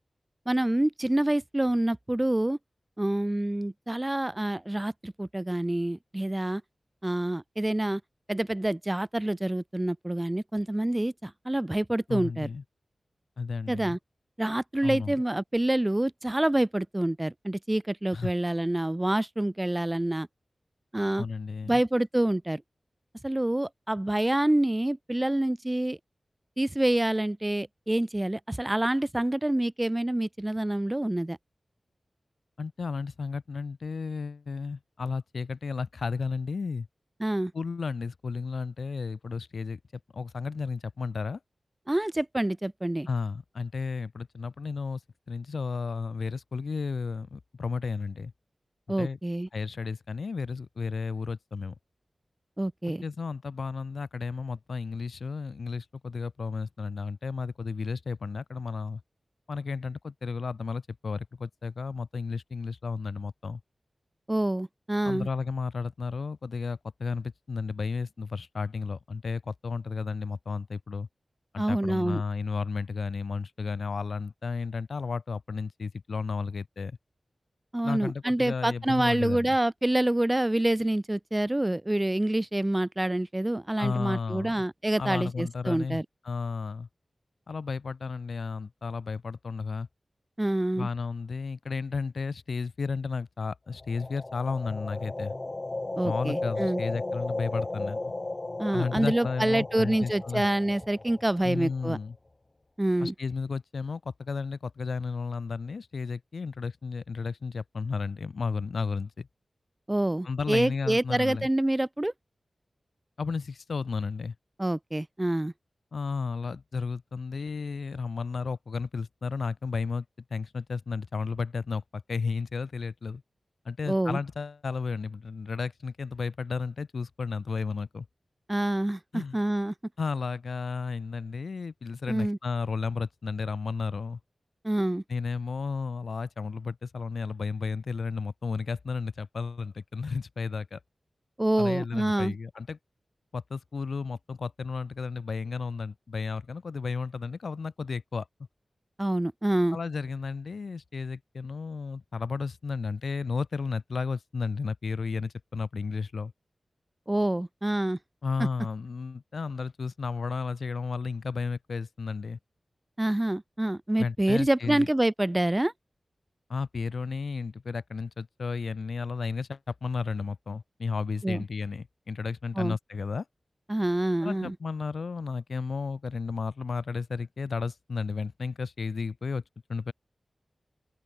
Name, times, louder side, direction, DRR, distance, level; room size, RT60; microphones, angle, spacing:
voice 1, 0.5-2.6 3.0-6.6 7.0-8.0 8.3-12.5 13.7-14.0 14.4-20.3 20.9-21.2 21.7-22.6 23.2-26.0 26.6-31.4 37.2-37.5 41.9-43.1 48.9-49.5 52.6-53.0 64.3-65.3 71.6-72.2 77.7-86.0 90.4-90.9 96.0-96.8 98.6-102.0 102.8-103.1 109.9-112.1 114.6-115.5 123.9-124.2 128.5-129.7 132.1-132.4 134.6-135.0 141.4-142.3 149.0-149.8 157.1-158.0 163.0-165.7 171.2-171.4 172.6-172.8 173.7-174.5, right 1 dB, 20° right, 0.8 m, -27 dB
voice 2, 12.1-12.6 13.4-14.0 14.8-15.2 18.1-18.3 21.2-21.8 32.6-36.9 37.5-39.8 40.1-41.4 43.1-45.0 45.3-48.3 49.0-49.2 49.5-51.7 52.8-59.0 59.5-63.6 65.0-71.1 71.5-77.0 77.8-79.6 83.8-84.5 85.0-86.9 87.5-89.9 90.8-95.3 96.0-98.1 98.7-100.5 101.4-102.2 103.0-109.3 110.2-111.5 113.2-114.3 115.9-120.1 120.3-123.2 123.6-128.1 129.1-129.4 130.0-134.2 135.1-140.8 141.6-142.8 143.3-148.3 149.7-156.3 158.2-162.4 164.0-164.9 166.5-173.2 174.2-179.4 179.7-179.9, left 4 dB, 85° left, 2.3 m, -33 dB
sound 1, 93.8-101.8, left 2 dB, 35° left, 2.1 m, -35 dB
open air
wide cardioid pair, 90°, 0 cm